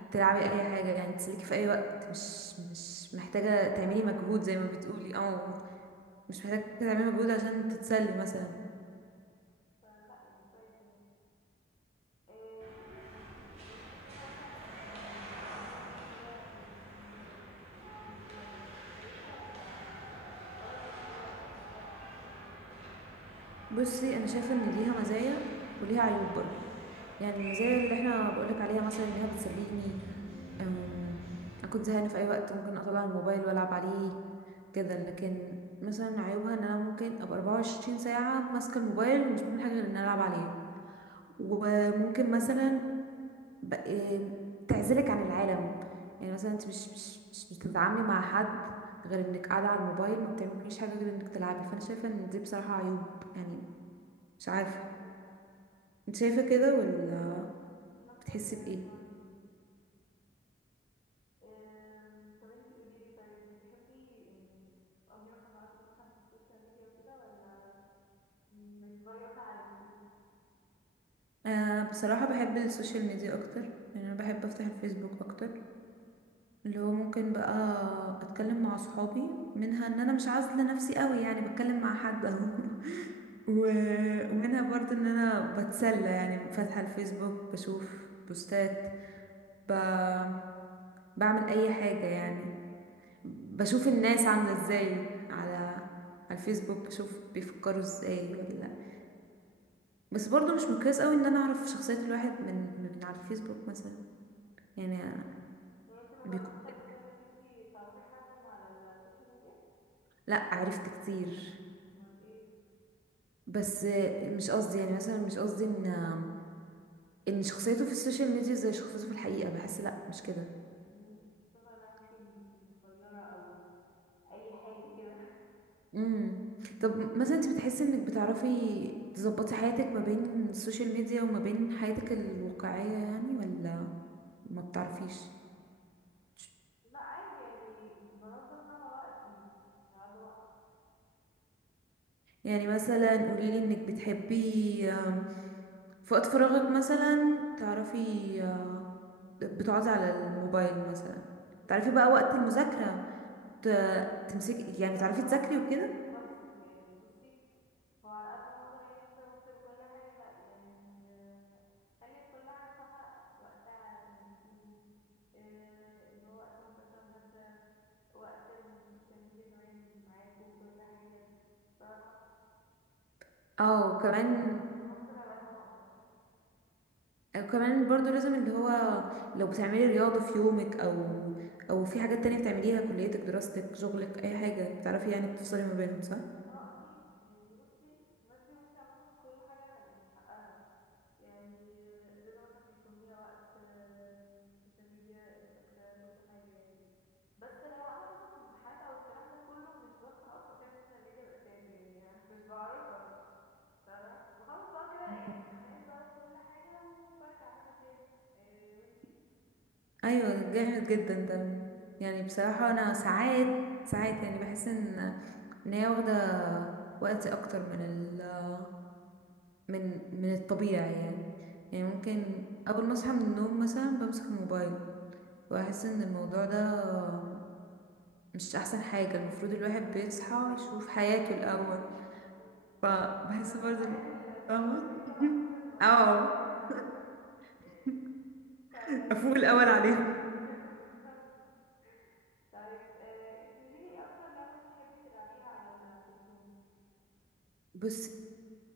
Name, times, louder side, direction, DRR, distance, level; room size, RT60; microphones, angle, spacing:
voice 1, 0.1-1.8 2.1-5.6 6.3-8.5 23.7-25.4 25.8-26.5 27.2-29.9 30.6-31.2 31.6-34.2 34.7-35.6 35.8-40.5 41.1-42.8 43.6-44.3 44.7-45.7 46.2-48.6 49.0-53.1 53.3-53.6 54.4-54.8 56.1-57.5 58.7-58.8 71.4-73.6 73.9-75.1 75.4-75.5 76.6-83.1 83.5-88.7 89.7-90.3 91.2-92.5 93.2-95.0 95.3-95.8 96.3-98.7 100.1-104.0 104.8-105.2 106.2-106.4 110.3-110.8 111.1-111.6 113.5-116.3 117.3-120.5 125.9-126.4 126.6-133.9 134.5-135.3 142.4-145.2 146.1-148.9 149.4-151.2 151.7-153.0 153.6-155.2 155.5-155.9 173.6-174.5 177.3-181.3 181.7-186.2 210.0-211.6 212.0-213.5 213.9-215.1 215.6-216.7 217.0-218.7 219.7-221.2 221.7-224.7 225.5-227.4 228.3-231.8 232.8-233.9 234.5-234.8 235.2-235.3 235.8-236.3 236.7-236.8 237.9-238.0 238.9-240.2 247.7-248.1, right 4 dB, 55° right, 7 dB, 0.3 m, -31 dB
voice 2, 3.3-4.6 6.4-6.8 9.8-11.0 12.3-20.1 20.6-22.4 54.5-55.3 57.9-59.4 61.4-64.8 65.1-67.8 68.5-70.0 93.3-93.6 98.6-99.2 105.9-109.6 111.8-112.5 120.9-123.7 124.2-125.3 136.8-139.5 139.9-140.4 154.8-155.6 156.1-157.4 158.0-161.6 162.0-164.8 165.3-167.6 168.1-171.3 171.8-172.2 173.6-174.5 174.8-176.0 186.5-190.6 191.2-196.8 197.4-203.1 203.9-208.0 208.3-209.1 229.9-231.1 231.5-232.7 233.4-237.1 237.6-238.0 238.7-239.3 240.4-241.2 241.8-242.1 242.5-246.5, left 1 dB, 30° left, -3 dB, 0.7 m, -52 dB
sound 1, 12.6-31.6, right 1 dB, 35° right, 1.0 m, -46 dB
6.7 x 5.1 x 5.1 m, 2.3 s
head